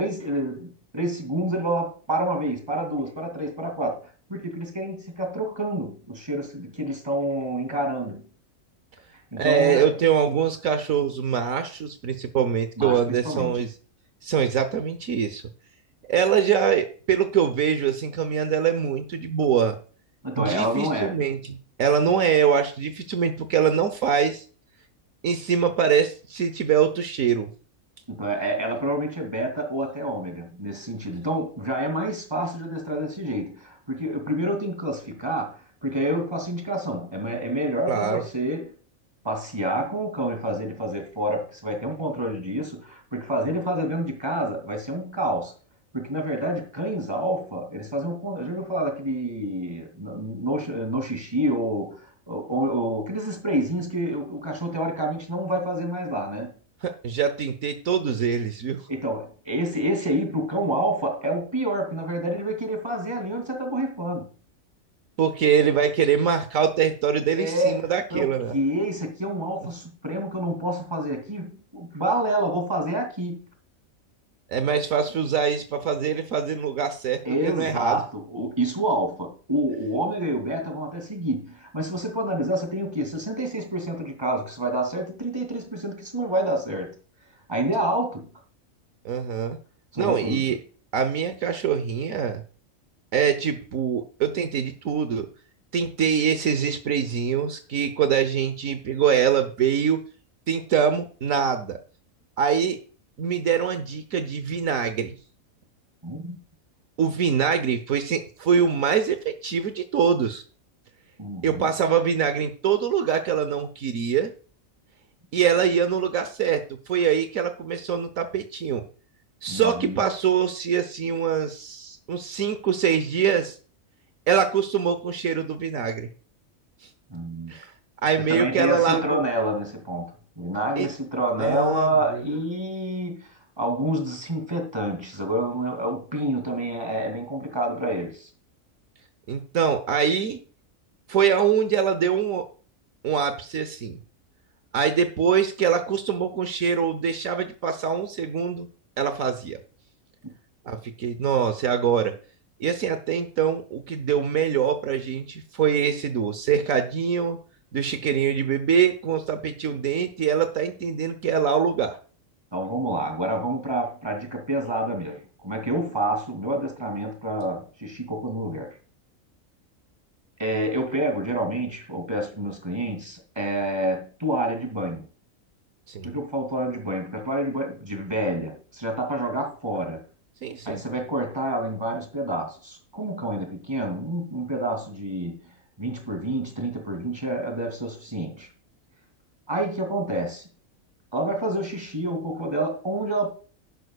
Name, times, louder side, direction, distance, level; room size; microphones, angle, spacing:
voice 1, 0.0-4.0 4.3-8.3 9.3-10.0 12.8-13.6 20.2-21.2 28.1-38.7 39.2-45.5 45.9-56.5 58.9-64.3 67.3-67.8 68.1-73.5 77.2-86.9 87.5-88.3 89.9-90.4 106.0-106.4 111.2-111.7 119.5-120.0 127.1-127.5 128.2-133.3 133.6-138.3 150.2-150.3 162.5-168.7 170.4-175.1 176.0-180.0 180.6-185.4 185.8-188.5 189.5-190.4 191.1-193.3, right 1 dB, 20° right, 2.8 m, -28 dB
voice 2, 9.4-13.7 14.2-15.4 16.1-19.8 20.4-24.4 25.2-27.5 37.9-38.2 56.8-58.8 65.2-68.6 74.5-78.0 89.0-89.6 90.0-90.6 90.9-92.4 93.1-95.3 95.7-100.0 100.5-101.8 102.4-102.8 103.2-105.1 107.0-110.4 111.4-114.3 115.3-118.8 119.4-123.6 124.3-126.1 127.5-127.7 128.0-129.2 130.8-130.9 131.4-132.2 139.3-140.4 141.1-142.4 143.0-144.0 144.7-148.7 149.0-149.6 150.7-152.1 152.6-157.4 157.7-162.0 175.9-176.2 180.4-180.8, right 7 dB, 75° right, 1.3 m, -23 dB
11.0 x 11.0 x 2.4 m
omnidirectional pair, 1.4 m